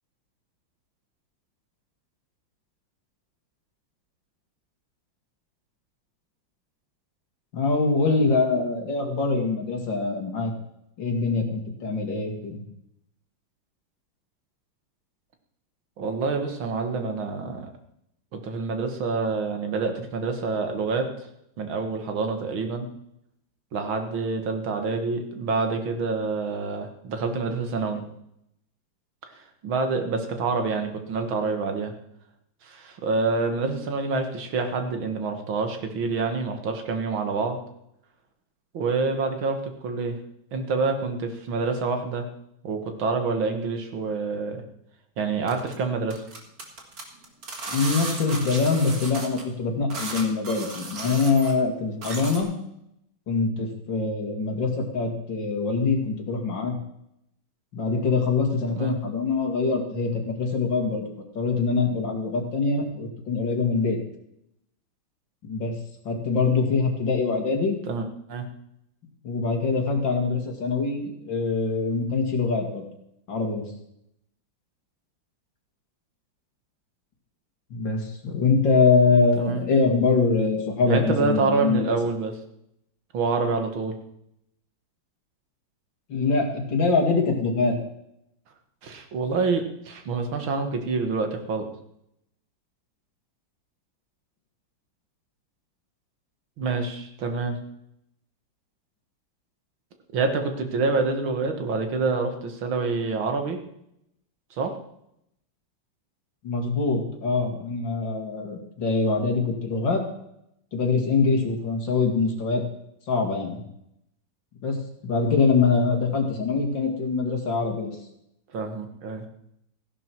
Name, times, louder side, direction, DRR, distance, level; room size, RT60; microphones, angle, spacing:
voice 1, 7.5-10.5 11.0-12.6 47.7-52.5 53.3-56.7 57.7-61.0 61.3-64.0 65.4-65.7 66.0-67.8 69.2-72.9 73.3-73.7 77.7-81.9 86.1-87.7 106.4-110.0 110.7-112.6 113.1-113.6 114.6-114.8 115.0-117.9, left 4 dB, 70° left, 2 dB, 2.9 m, -24 dB
voice 2, 16.0-17.7 18.3-21.1 21.6-22.9 23.7-28.0 29.3-31.9 32.6-37.6 38.7-40.2 40.5-42.3 42.6-44.6 45.2-46.2 58.8-58.9 67.9-68.5 79.4-79.6 80.9-82.3 83.1-84.0 88.8-91.7 96.6-97.6 100.1-103.6 104.6-104.8 118.5-119.2, right 4 dB, 85° right, 5 dB, 2.4 m, -27 dB
sound 1, 45.5-45.7 46.1-49.4 49.9-51.5 52.0-52.4, right 3 dB, 50° right, 2.4 m, -35 dB
15.5 x 11.0 x 4.6 m, 0.77 s
omnidirectional pair, 2.1 m